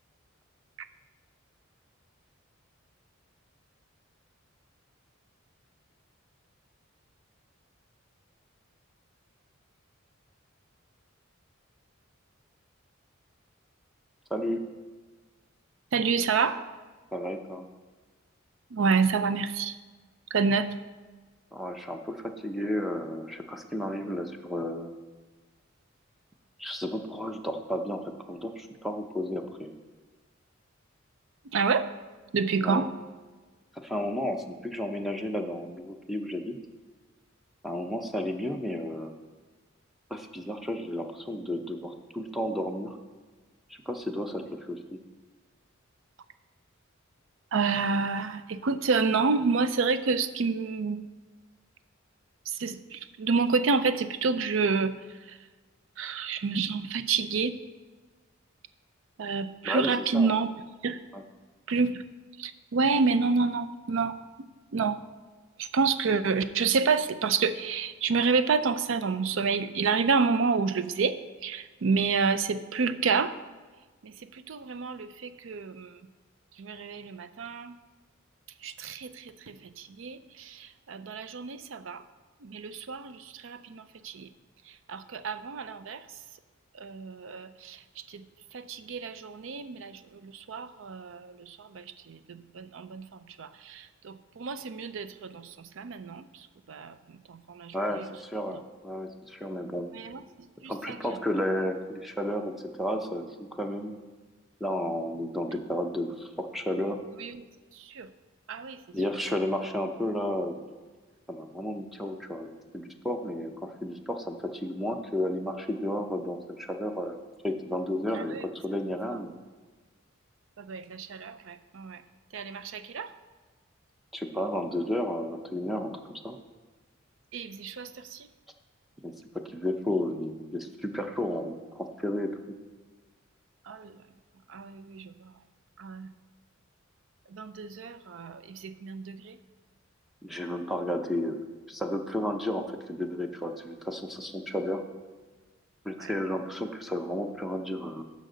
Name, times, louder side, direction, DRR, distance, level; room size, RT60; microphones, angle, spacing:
voice 1, 14.3-14.6 17.1-17.7 21.5-24.9 26.6-29.7 32.6-32.9 33.7-36.6 37.6-39.1 40.1-43.0 43.7-45.0 59.7-60.3 61.1-61.2 97.7-99.9 100.7-104.0 104.6-107.0 108.9-110.6 111.3-117.2 117.4-119.3 124.1-126.4 129.0-129.1 129.4-132.3 140.2-144.8 145.8-148.0, left 1 dB, ahead, 4 dB, 0.6 m, -32 dB
voice 2, 15.9-16.6 18.7-19.8 20.3-20.8 31.4-31.9 32.3-32.9 47.5-51.1 52.5-55.4 56.0-57.6 59.2-60.5 60.8-61.0 61.7-62.0 62.4-64.2 64.7-65.0 65.6-73.4 74.0-76.0 76.5-77.8 78.6-82.1 82.4-84.3 84.6-86.2 86.7-88.2 88.5-98.1 98.5-98.6 99.9-100.2 100.6-101.2 107.2-107.4 107.7-108.1 108.5-108.8 118.1-118.5 119.1-119.2 120.6-122.0 122.3-123.1 127.3-128.3 133.6-134.0 134.5-135.3 135.8-136.1 137.3-139.4 146.0-146.1, right 4 dB, 70° right, 12 dB, 0.5 m, -29 dB
13.0 x 5.2 x 3.9 m, 1.3 s
head